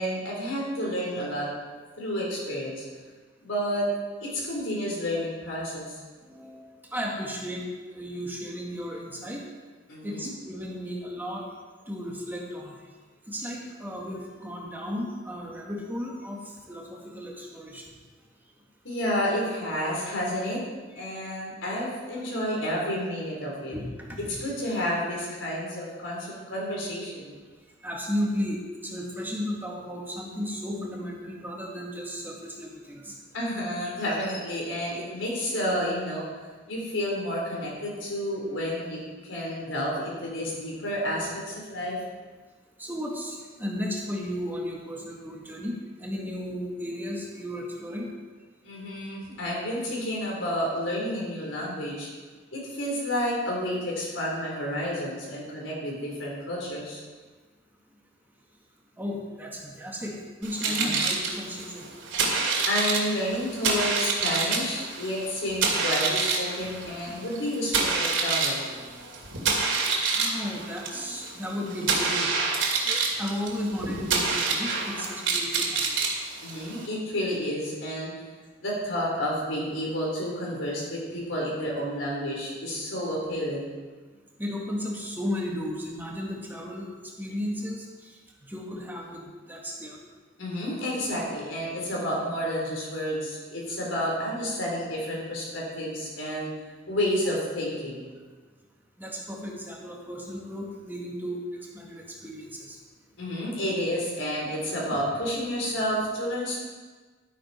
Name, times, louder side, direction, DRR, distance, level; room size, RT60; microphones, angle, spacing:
voice 1, 0.0-1.5 2.0-2.8 3.4-3.9 4.2-5.9 9.9-10.3 18.8-20.6 21.0-23.7 24.4-27.3 33.3-36.3 36.7-42.0 48.6-52.1 52.5-57.0 60.7-61.0 62.7-68.7 76.4-78.1 78.6-83.7 90.4-96.5 96.9-98.1 103.2-106.6, equal, 85° left, -3 dB, 4.2 m, -30 dB
voice 2, 6.2-7.7 7.9-9.4 10.0-11.5 11.9-12.7 13.3-16.4 16.7-17.9 23.7-24.3 27.8-33.2 42.8-48.1 59.0-61.9 67.1-67.2 70.1-76.2 84.4-86.9 87.2-88.1 88.4-90.0 99.0-101.4 101.7-102.8 104.9-105.0, equal, 10° right, -2 dB, 1.8 m, -34 dB
sound 1, 60.4-76.9, right 4 dB, 75° right, 2.5 m, -27 dB
12.5 x 10.5 x 4.4 m, 1.4 s
head